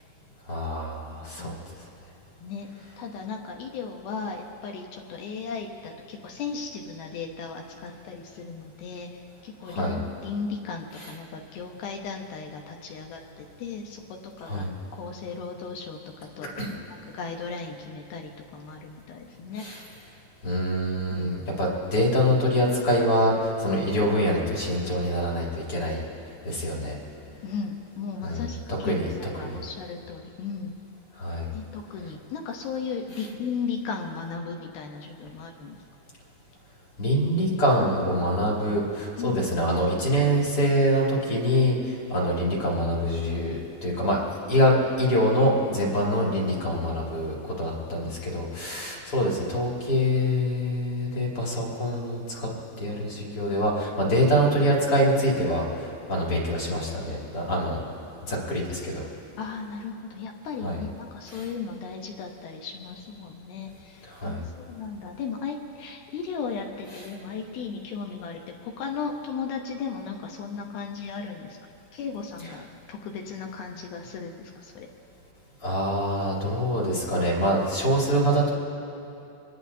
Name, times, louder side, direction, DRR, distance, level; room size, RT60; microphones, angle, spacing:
voice 1, 0.5-1.5 9.6-10.0 14.4-14.7 16.6-16.7 19.6-19.8 20.4-26.0 26.4-27.0 28.2-28.6 28.8-29.6 31.2-31.5 37.0-44.2 44.5-52.5 52.8-57.8 58.2-59.0 60.6-60.8 61.3-61.4 64.1-64.4 75.6-78.5, equal, 40° left, -3 dB, 2.5 m, -25 dB
voice 2, 3.0-19.8 21.1-21.4 27.4-30.7 31.5-35.8 39.2-39.4 58.3-58.4 59.4-71.6 71.9-74.9, left 5 dB, 75° left, 2 dB, 2.5 m, -36 dB
25.5 x 20.0 x 2.7 m, 2.9 s
omnidirectional pair, 5.0 m